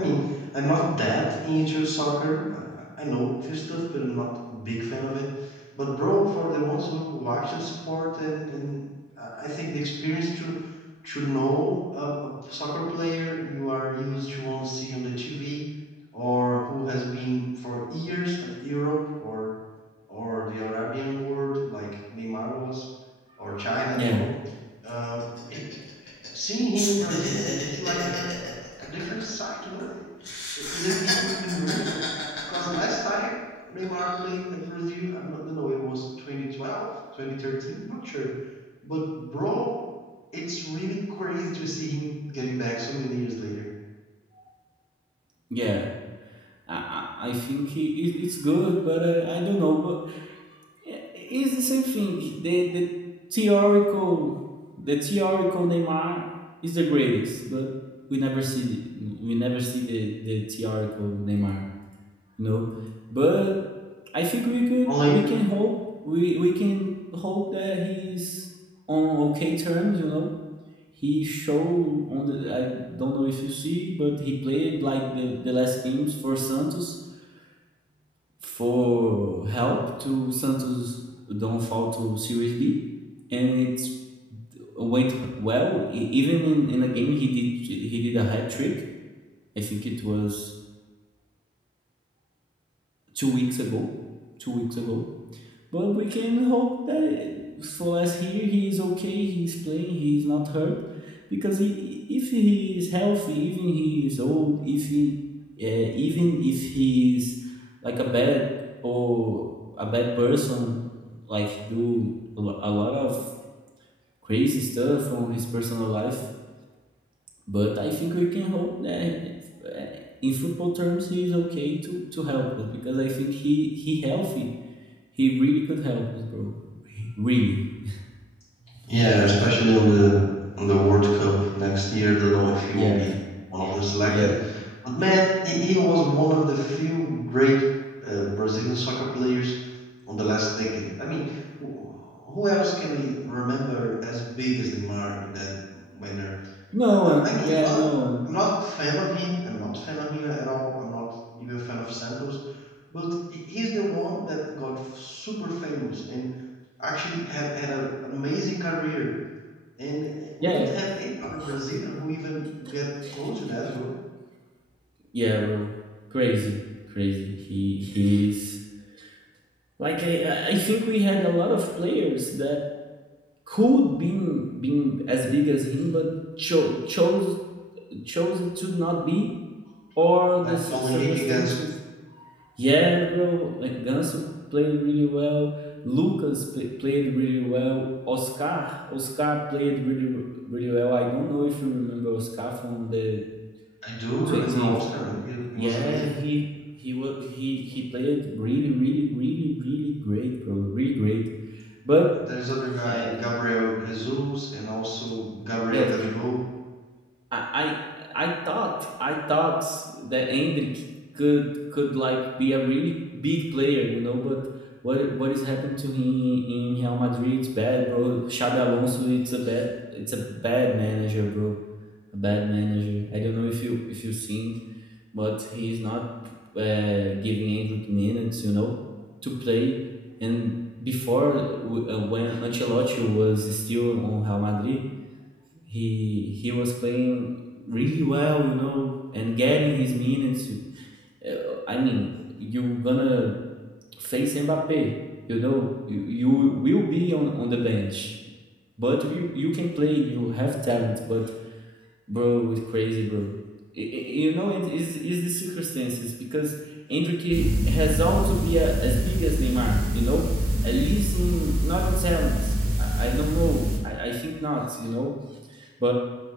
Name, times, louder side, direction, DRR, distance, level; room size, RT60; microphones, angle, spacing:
voice 1, 0.0-8.9 9.2-10.5 11.0-15.6 16.1-19.5 20.1-22.9 23.4-24.3 24.8-25.2 25.5-30.0 30.6-33.4 33.7-36.9 37.1-38.3 38.8-39.8 40.3-43.6 64.9-65.1 128.9-130.2 130.6-133.1 133.5-137.6 138.0-139.5 140.1-145.5 145.9-146.3 146.9-147.8 148.3-151.1 151.4-152.6 152.9-156.3 156.8-159.1 159.8-163.9 180.7-181.5 193.8-196.1 202.3-206.4, right 1 dB, 35° left, -7 dB, 2.0 m, -27 dB
sound 1, 23.9-24.0 24.3-24.5 24.8-26.5 26.7-29.8 30.2-33.3 33.8-34.4, left 1 dB, 70° left, 1.5 m, -31 dB
voice 2, 45.5-45.9 46.7-50.4 50.8-52.9 53.3-54.3 54.8-56.3 56.6-57.7 58.1-61.6 62.4-62.6 63.1-63.6 64.1-65.8 66.0-68.5 68.9-70.3 71.0-77.0 78.4-81.0 81.3-82.8 83.3-83.9 84.3-88.7 89.6-90.5 93.1-93.9 94.4-95.0 95.7-100.7 101.0-105.1 105.6-107.5 107.8-108.5 108.8-109.4 109.7-110.8 111.3-112.1 112.4-113.2 114.2-116.2 117.5-119.3 119.6-119.9 120.2-124.5 125.2-126.5 126.9-128.0 132.7-133.1 134.1-134.4 146.7-148.2 160.4-160.7 161.4-161.6 162.7-162.8 163.0-163.1 163.7-163.8 165.1-165.7 166.1-166.6 166.9-168.6 169.0-169.1 169.8-172.6 173.5-177.3 177.9-179.3 180.0-181.7 182.2-182.3 182.6-184.2 184.5-193.2 194.3-194.7 195.5-196.4 196.8-201.2 201.8-202.1 202.9-203.1 205.7-206.1 207.3-210.8 211.1-214.4 214.8-221.5 222.1-224.6 225.1-226.0 226.5-228.7 229.2-229.7 230.2-230.5 230.8-234.8 235.5-237.4 237.6-240.9 241.2-242.1 242.4-243.3 244.0-245.0 245.3-248.1 248.8-251.3 252.1-253.3 253.7-260.3 260.6-265.1 265.6-265.9, equal, 25° right, 0 dB, 0.8 m, -25 dB
sound 2, 257.3-263.8, equal, 55° right, 1.1 m, -24 dB
6.2 x 5.1 x 3.5 m, 1.3 s
head